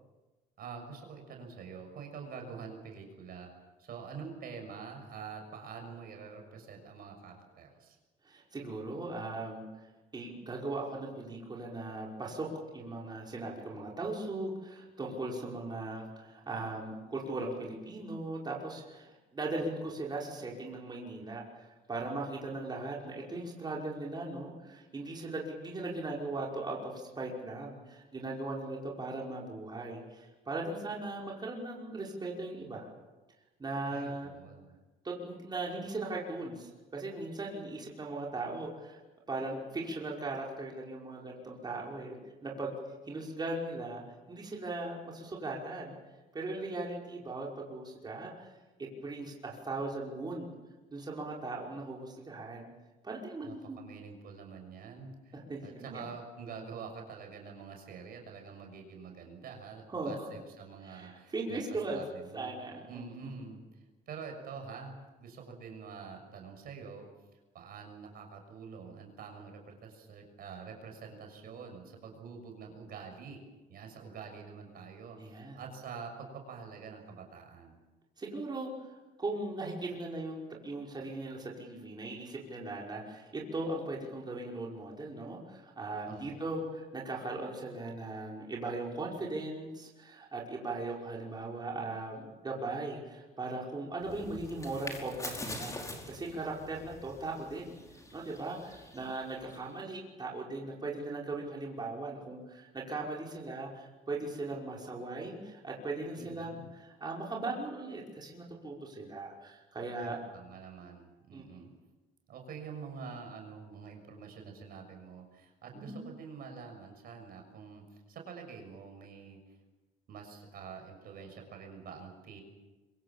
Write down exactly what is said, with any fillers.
Ah, gusto ko itanong sa'yo, kung ikaw ang gagawa ng pelikula, so anong tema at paano mo irerepresent ang mga characters? Siguro, um, i gagawa ako ng pelikula na pasok yung mga sinabi kong mga tausug tungkol sa mga, um, kulturang Pilipino. Tapos dadalhin ko sila sa setting ng Maynila para makita ng lahat na ito yung struggle nila 'no. Hindi sila hindi nila ginagawa 'to out of spite lang, ginagawa nila ito para mabuhay. Para din sana magkaroon ng respeto yung iba na Ayun. Tot na hindi sila cartoons. Kasi minsan iniisip ng mga tao parang fictional character lang yung mga ganitong tao, eh, na 'pag hinusgahan nila hindi sila masusugatan. Pero in reality bawat paghuhusga, it brings a thousand wound dun sa mga taong nahuhusgahan. Para din maging Napaka-meaningful naman 'yan. At saka kung gagawa ka talaga ng mga serye talagang magiging maganda ha, base Oo, sa mga fingers crossed nasasabi mo. sana. Mm. Pero ito ha, gusto ko din matanong sa'yo, paano nakakatulong ang tamang repretas ah, representasyon sa paghubog ng ugali? 'Yan, sa ugali naman tayo at Ayan. sa pagpapahalaga ng kabataan. Siguro kung nakikita na yung yung sarili nila sa T V, naiisip nila na ito ang puwede kong gawing role model 'no. Ah, Oo. dito nagkakaroon sila ng iba yung confidence at iba yung halimbawa, um, gabay para kung ano ba yung magiging moral compass nila. Kasi karakter na 'to tao din, 'no, 'di ba? Na nagkakamali, tao din na puwede nilang gawing halimbawa na kung nagkamali sila, puwede silang masaway at puwede din silang Mm. Ah, makabangon ulit kasi natututo sila. Kaya Tama naman, mm. mm, Okey yung mga ano, mga impormasyon na sinabi mo at gusto ko mm, din malaman sana kung sa palagay mo may mas, ah, impluwensiya pa rin ba ang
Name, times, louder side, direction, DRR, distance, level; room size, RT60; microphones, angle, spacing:
voice 1, 0.6-8.0 33.9-34.7 53.4-55.3 55.6-61.6 61.9-62.6 62.9-63.6 64.1-67.1 67.5-73.4 73.7-77.7 86.1-86.5 106.2-106.6 110.0-111.7 112.3-119.4 120.1-122.4, right 5 dB, 60° right, 3 dB, 6.5 m, -46 dB
voice 2, 8.2-9.9 10.1-32.9 33.6-34.3 35.0-39.0 39.3-42.8 43.1-44.0 44.3-45.9 46.3-48.5 48.8-50.5 50.9-52.7 53.0-53.9 55.3-56.0 59.9-60.3 60.8-62.0 62.3-63.1 75.2-75.6 78.2-78.9 79.2-97.8 98.1-110.2 111.3-111.7 115.7-116.1, right 2 dB, 25° right, -2 dB, 5.6 m, -39 dB
sound 1, 94.0-99.8, left 2 dB, 20° left, 4.9 m, -45 dB
25.5 x 24.0 x 7.5 m, 1.1 s
cardioid pair, 110°, 17 cm